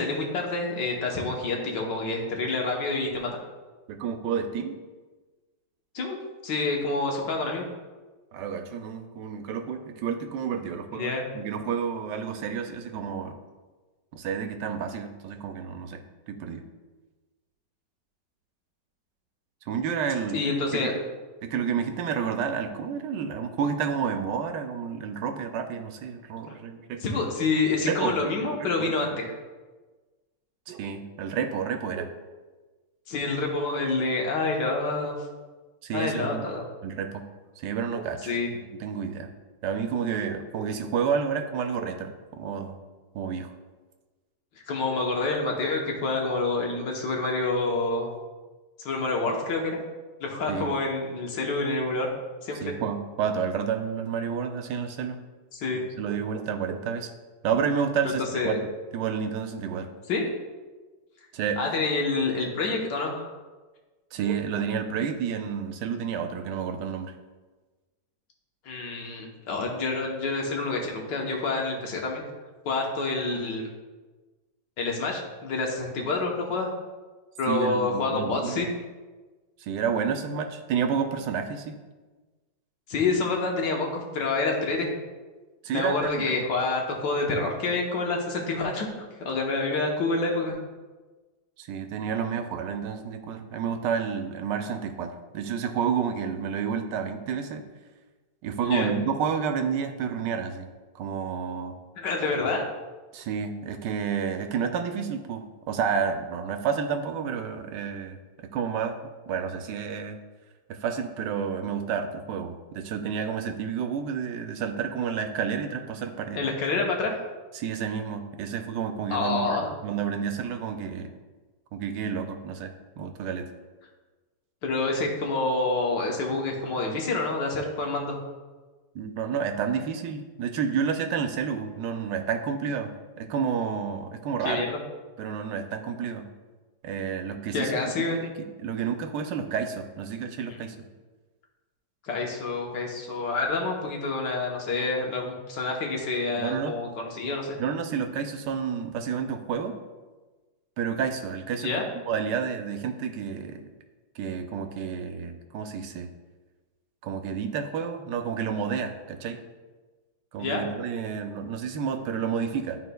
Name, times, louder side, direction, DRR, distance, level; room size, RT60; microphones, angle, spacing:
voice 1, 0.0-3.3 5.9-6.2 6.4-7.7 10.9-11.3 20.3-20.9 26.5-26.6 27.0-29.3 33.1-35.1 35.9-36.6 38.3-38.5 44.7-48.1 48.8-49.8 50.2-52.1 52.4-52.6 55.5-55.8 58.3-58.6 60.1-60.3 61.6-63.3 68.6-72.2 72.6-73.7 74.8-76.7 77.4-78.7 82.9-84.9 85.7-90.5 98.6-98.9 102.0-102.6 116.3-117.1 119.1-119.7 124.6-128.2 134.4-134.8 137.5-138.2 140.5-140.6 142.0-147.6 151.6-151.9 160.4-160.6, left 3 dB, 80° left, 1 dB, 1.6 m, -27 dB
voice 2, 3.9-4.8 8.3-13.4 14.1-16.7 19.7-20.5 20.7-20.9 21.4-27.0 27.9-28.5 30.7-32.1 35.8-36.5 36.8-37.2 37.6-39.3 39.6-42.8 43.1-43.5 50.5-50.8 52.5-55.2 55.7-57.1 57.4-58.6 58.9-59.9 61.3-61.6 64.1-67.1 77.5-78.7 79.6-81.8 85.6-86.4 91.6-97.7 98.4-100.7 100.9-101.7 103.1-109.0 109.3-110.2 110.7-116.4 117.5-121.1 121.7-123.5 128.9-134.7 135.2-136.2 136.8-140.8 146.4-146.8 147.6-149.8 150.8-153.7 154.2-156.1 157.0-159.4 160.3-162.8, right 7 dB, 80° right, 7 dB, 1.2 m, -30 dB
11.0 x 3.9 x 2.2 m, 1.3 s
omnidirectional pair, 1.9 m